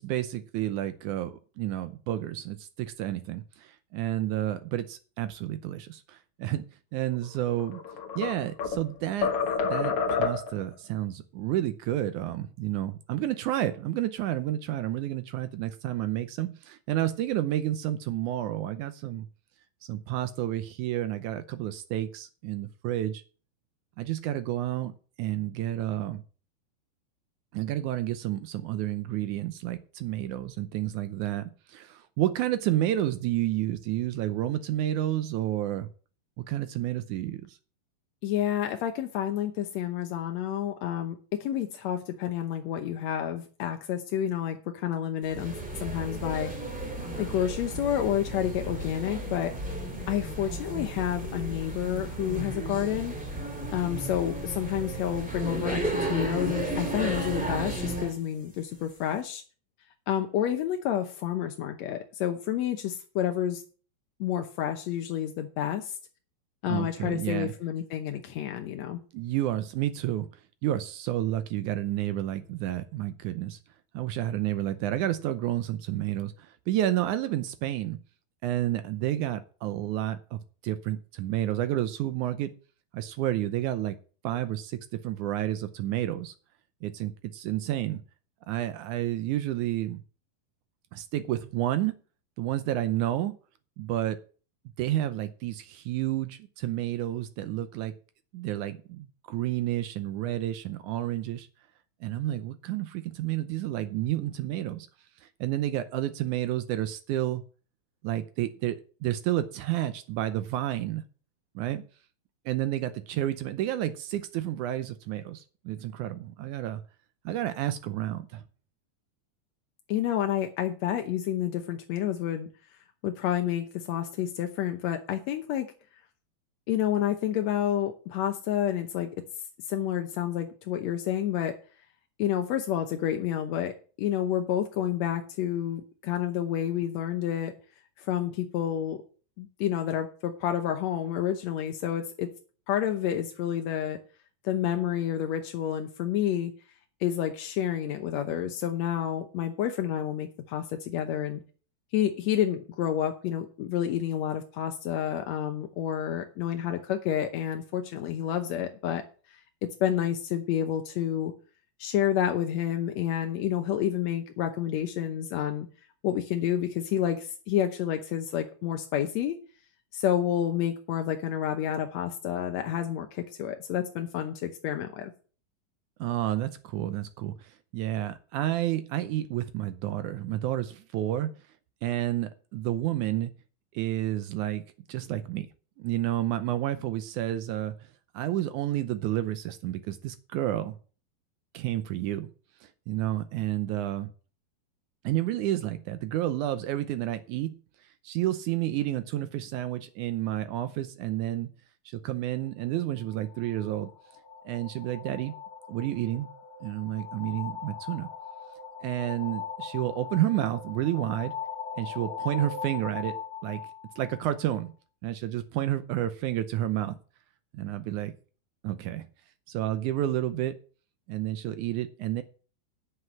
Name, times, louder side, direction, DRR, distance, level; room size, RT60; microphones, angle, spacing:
voice 1, 0.0-6.6 6.9-7.8 8.1-19.3 19.8-23.2 24.0-24.9 25.2-26.2 27.5-35.9 36.4-37.6 66.6-67.5 69.1-70.3 70.6-73.6 73.9-78.0 78.4-82.5 82.9-84.0 84.2-86.3 86.8-88.0 88.5-90.0 90.9-91.9 92.4-93.3 93.8-94.2 94.8-97.9 98.3-101.5 102.0-104.9 105.2-107.4 108.0-111.0 111.5-111.8 112.4-116.8 117.2-118.4 176.0-181.3 181.8-183.3 183.7-184.6 184.9-185.5 185.8-187.9 188.1-190.8 191.5-192.3 192.6-194.1 195.0-201.5 201.8-203.9 204.4-205.3 205.7-206.3 206.6-208.1 208.8-211.3 211.7-213.6 214.0-214.7 215.0-217.0 217.5-218.1 218.6-219.1 219.5-220.6 221.1-222.2, right 13 dB, 80° right, 12 dB, 1.8 m, -30 dB
sound 1, 7.5-8.9 9.2-10.6, left 5 dB, 55° left, 1.8 m, -28 dB
voice 2, 38.2-46.5 47.2-49.5 50.1-53.1 53.7-59.4 60.1-63.6 64.2-66.0 66.6-69.0 119.9-122.5 123.0-125.7 126.7-129.1 129.7-131.5 132.2-137.5 138.0-139.0 139.4-142.3 142.7-144.0 144.4-146.5 147.0-151.4 151.9-159.0 159.3-159.4 159.8-161.3 161.8-165.7 166.0-169.4 169.9-175.1, left 10 dB, 75° left, 6 dB, 1.6 m, -29 dB
sound 2, 45.2-58.2, right 1 dB, 5° right, 1.2 m, -34 dB
sound 3, 203.0-214.7, left 7 dB, 40° left, 2.2 m, -40 dB
9.4 x 6.6 x 7.2 m, 0.39 s
omnidirectional pair, 4.1 m